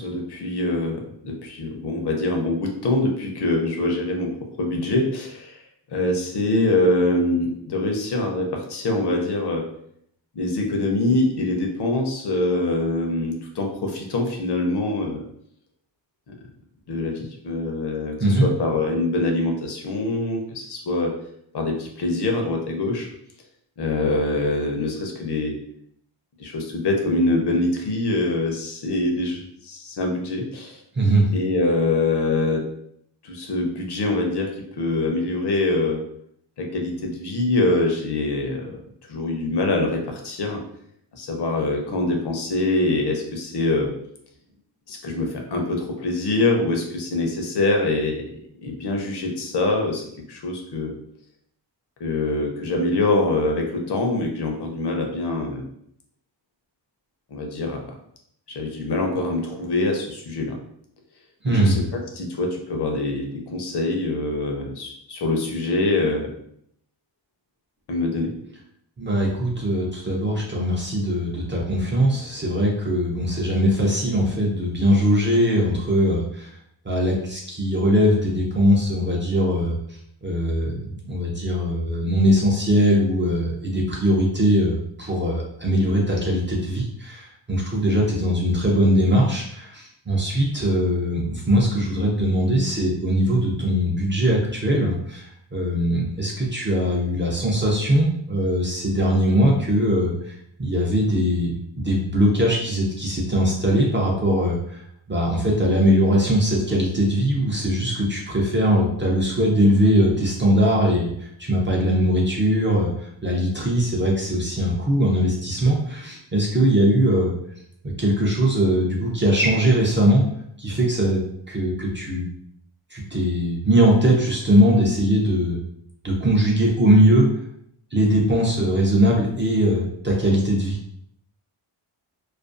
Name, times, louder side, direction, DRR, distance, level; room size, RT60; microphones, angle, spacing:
voice 1, 0.0-4.3 4.6-5.6 5.9-9.6 10.4-15.2 16.3-16.4 16.9-21.1 21.5-23.1 23.8-25.6 26.4-30.8 31.3-32.6 33.2-34.5 34.8-36.0 36.6-38.8 39.1-40.6 41.1-43.9 44.9-48.3 48.6-50.9 52.0-55.6 57.3-57.9 58.5-60.5 61.5-66.3 67.9-68.3, left 2 dB, 55° left, 2 dB, 0.6 m, -24 dB
voice 2, 31.0-31.3 61.4-61.8 69.0-76.5 76.9-79.8 80.2-100.1 100.6-101.6 101.8-104.8 105.1-112.9 113.2-117.3 118.0-120.2 120.6-121.2 121.5-122.2 122.9-125.6 126.0-127.3 127.9-130.8, equal, 25° right, -3 dB, 0.4 m, -20 dB
2.4 x 2.2 x 2.4 m, 0.69 s
wide cardioid pair, 150°, 47 cm